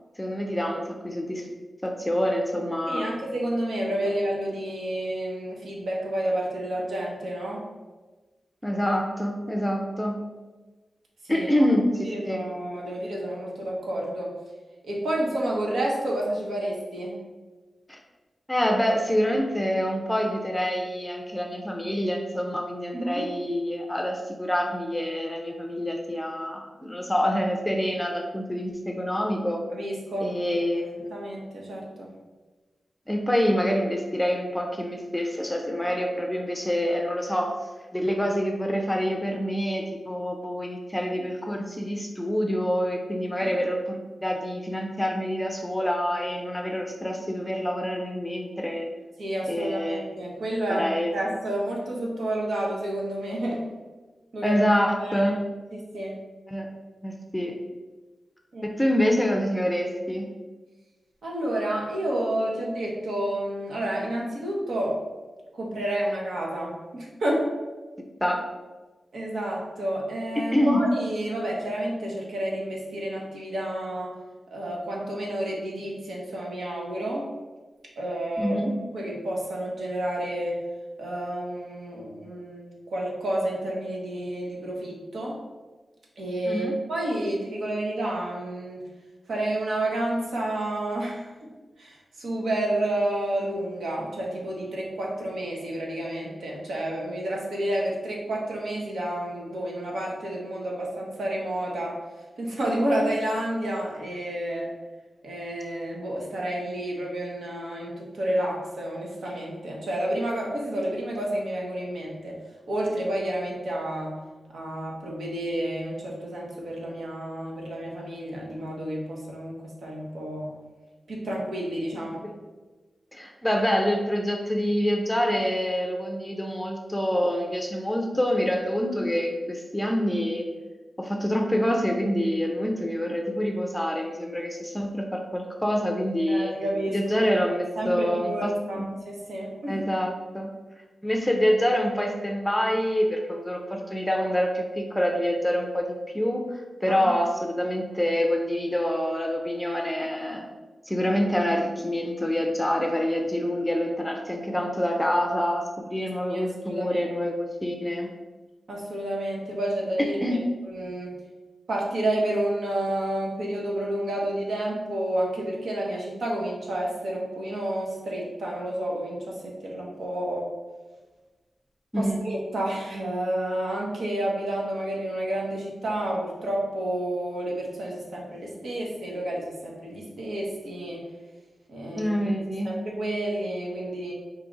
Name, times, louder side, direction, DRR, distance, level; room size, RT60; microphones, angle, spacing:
voice 1, 0.2-1.5 1.8-3.2 8.6-10.1 11.3-12.4 17.9-18.0 18.5-29.6 30.2-31.1 33.1-37.5 37.9-48.9 49.5-50.1 50.7-51.1 54.4-55.4 56.5-56.7 57.0-57.5 58.8-60.3 68.2-68.4 70.5-70.8 78.4-78.7 86.5-86.7 122.2-122.3 123.1-130.5 131.0-136.5 136.9-138.5 138.8-138.9 139.7-140.5 141.0-150.4 150.9-158.1 160.2-160.4 171.9-172.2 181.9-182.7, equal, 10° left, 1 dB, 0.4 m, -26 dB
voice 2, 2.9-7.7 11.2-11.7 12.0-14.4 14.8-17.2 22.9-23.3 29.7-30.6 31.1-32.1 49.2-53.7 54.3-54.6 55.0-55.3 55.7-56.2 58.5-58.7 61.2-65.0 65.5-67.5 69.1-74.1 74.5-77.3 78.0-78.6 78.9-80.6 81.0-85.4 86.2-88.8 89.3-91.5 91.8-102.0 102.4-104.7 105.2-112.4 112.7-114.2 114.5-120.5 121.1-122.2 136.3-137.3 137.8-139.8 146.9-147.1 156.3-157.0 158.7-160.2 160.6-161.1 161.7-170.5 172.0-181.0 181.7-182.1 182.6-184.1, right 1 dB, 90° right, -2 dB, 1.0 m, -30 dB
4.9 x 2.7 x 3.9 m, 1.3 s
wide cardioid pair, 135°, 0 cm